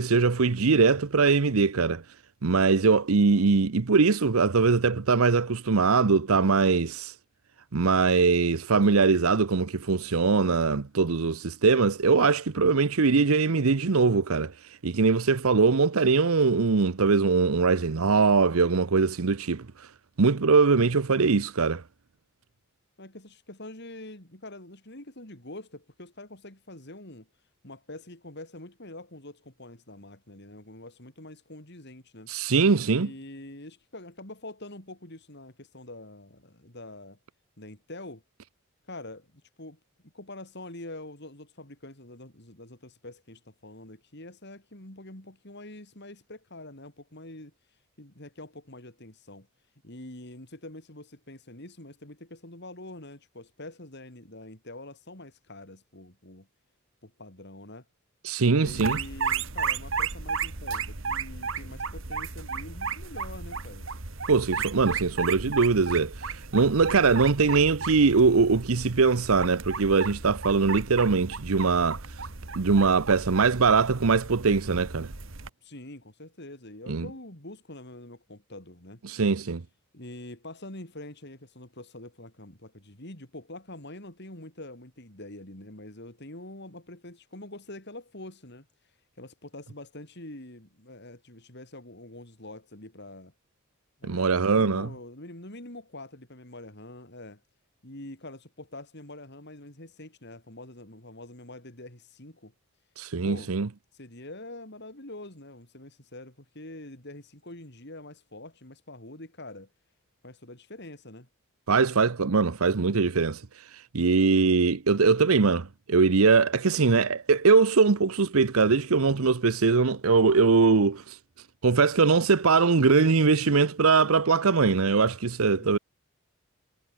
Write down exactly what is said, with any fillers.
eu já fui direto pra A M D, cara. Mas eu. E, e, e por isso, ah, talvez até por estar mais acostumado, estar mais, mais familiarizado como que funciona todos os sistemas, eu acho que provavelmente eu iria de A M D de novo, cara. E que nem você falou, montaria um, um- talvez um, um Ryzen nove, alguma coisa assim do tipo. Muito provavelmente eu faria isso, cara. É questão questão de. Cara, acho que nem questão de gosto, é porque os caras conseguem fazer um, uma peça que conversa muito melhor com os outros componentes da máquina ali, né? Um negócio muito mais condizente, né? Sim, sim. E acho que cara, acaba faltando um pouco disso na questão da, da, da Intel. Cara, tipo, em comparação ali aos, aos outros fabricantes da- das, das outras peças que a gente tá falando aqui, essa é aqui um pouquinho, um pouquinho mais, mais precária, né? Um pouco mais. Que requer um pouco mais de atenção. E não sei também se você pensa nisso, mas também tem a questão do valor, né? Tipo, as peças da, N- da Intel, elas são mais caras por, por, por padrão, né? Sim, sim. E, cara, é uma peça mais em conta, que tem mais potência ali, muito melhor, né, cara? Pô, sem, so- mano, sem sombra de dúvidas, é. Não, não- cara, não tem nem o que, o, o, o que se pensar, né? Porque a gente tá falando literalmente de uma, de uma peça mais barata com mais potência, né, cara? Sim, com certeza. E é o que Hum, eu busco no meu, no meu computador, né? sim, sim. E passando em frente aí a questão do processador e placa, placa de vídeo, pô, placa-mãe eu não tenho muita, muita ideia ali, né? Mas eu tenho uma preferência de como eu gostaria que ela fosse, né? Que ela suportasse bastante, eh, tiv- tivesse algum- alguns slots ali pra, eh, Memória no RAM, né? mínimo, no mínimo, no mínimo quatro ali pra memória RAM, é. E, cara, suportasse memória RAM mais, mais recente, né? A famosa, a famosa memória D D R cinco. Sim, Pô, sim. seria maravilhoso, né? Vamos ser bem sinceros, porque D D R cinco hoje em dia é mais forte, mais parrudo e, cara, faz toda a diferença, né? Faz, faz, cla- mano, faz muita diferença. E eu, eu também, mano. Eu iria. É que assim, né? Eu, eu sou um pouco suspeito, cara. Desde que eu monto meus P Cs, eu, não- eu, eu confesso que eu não separo um grande investimento pra, pra placa-mãe, né? Eu acho que isso é talvez.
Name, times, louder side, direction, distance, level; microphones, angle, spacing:
voice 1, 0.0-2.0 2.4-7.1 7.7-14.5 14.8-19.7 20.2-21.8 32.3-33.1 58.2-59.0 64.3-72.0 72.6-75.1 76.9-77.1 79.1-79.6 94.0-94.9 103.0-103.7 111.7-113.4 113.9-121.2 121.6-125.8, right 4 dB, 80° right, 0.8 m, -22 dB
voice 2, 23.0-27.3 27.6-32.3 32.9-37.2 37.6-38.2 38.8-39.8 40.1-47.5 48.0-49.5 49.8-56.5 57.0-57.8 58.5-63.9 75.6-79.0 79.9-88.7 89.2-93.3 94.0-97.4 97.8-102.5 103.2-103.5 103.9-109.7 110.2-111.3 125.4-125.8, left 1 dB, 50° left, 5.2 m, -45 dB
sound 1, 58.7-75.5, right 5 dB, 60° right, 1.9 m, -34 dB
head